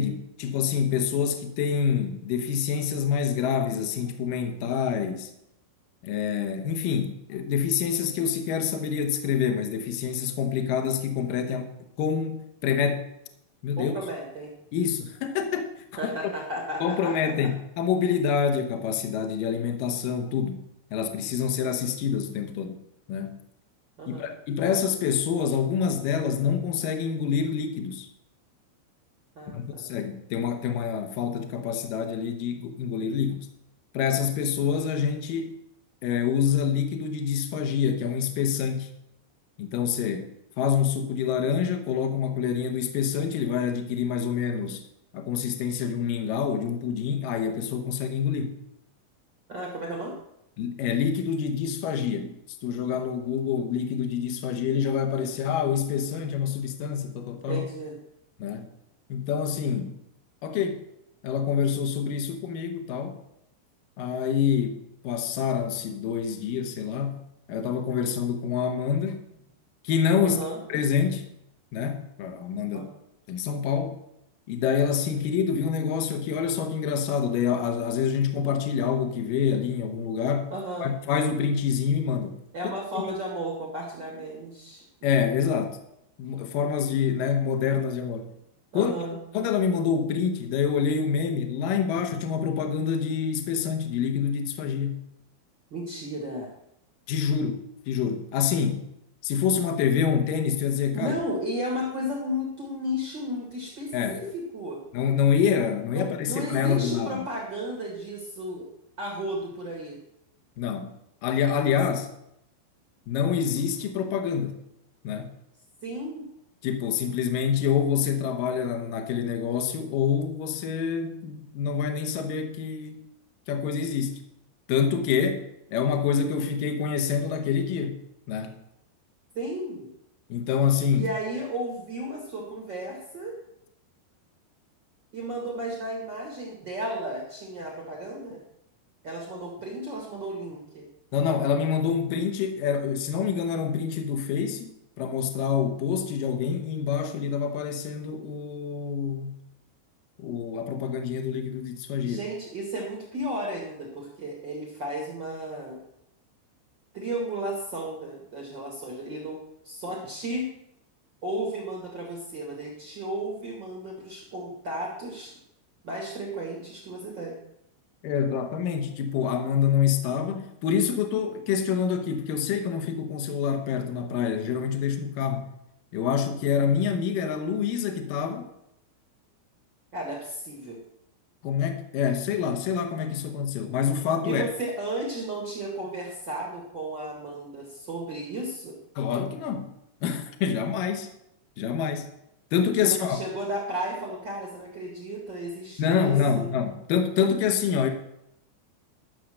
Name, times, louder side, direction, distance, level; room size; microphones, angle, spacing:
voice 1, 0.0-5.3 6.0-11.7 12.0-13.1 13.6-13.9 14.7-16.1 16.8-20.6 20.9-22.8 23.1-23.4 24.1-28.1 29.5-33.5 33.9-35.6 36.0-38.9 39.6-44.8 45.1-48.6 50.6-57.6 58.4-58.7 59.1-59.9 60.4-60.8 61.2-63.2 64.0-67.2 67.5-69.2 69.8-70.4 70.7-71.3 71.7-72.9 73.3-74.0 74.5-80.5 80.8-82.4 82.9-83.1 85.0-85.8 86.2-88.3 88.7-88.9 89.3-95.0 97.1-97.6 97.9-98.8 99.2-101.1 103.9-104.3 104.9-107.2 110.6-112.1 113.1-114.6 115.0-115.3 116.6-123.1 123.5-124.2 124.7-125.4 125.7-128.0 128.3-128.6 130.3-131.1 141.1-144.7 145.0-149.4 150.2-152.2 168.0-175.5 175.9-178.5 181.4-184.5 189.0-189.7 190.0-191.1 191.6-192.1 192.5-193.2 195.8-197.9, left 7 dB, 85° left, 1.9 m, -26 dB
voice 2, 13.8-14.5 16.0-17.3 24.0-24.3 29.3-29.9 49.5-50.1 57.5-58.0 70.2-70.6 72.7-72.9 80.5-80.9 82.5-84.8 88.7-89.2 95.7-96.5 100.9-104.8 105.9-108.7 109.0-110.0 115.8-116.3 129.3-129.9 130.9-133.3 135.1-138.4 139.0-140.8 152.0-155.8 156.9-159.4 159.6-160.5 161.2-165.4 165.8-167.3 179.9-180.8 184.2-188.8 192.9-196.5, right 1 dB, 70° right, 1.0 m, -34 dB
12.0 x 6.8 x 6.4 m
omnidirectional pair, 5.6 m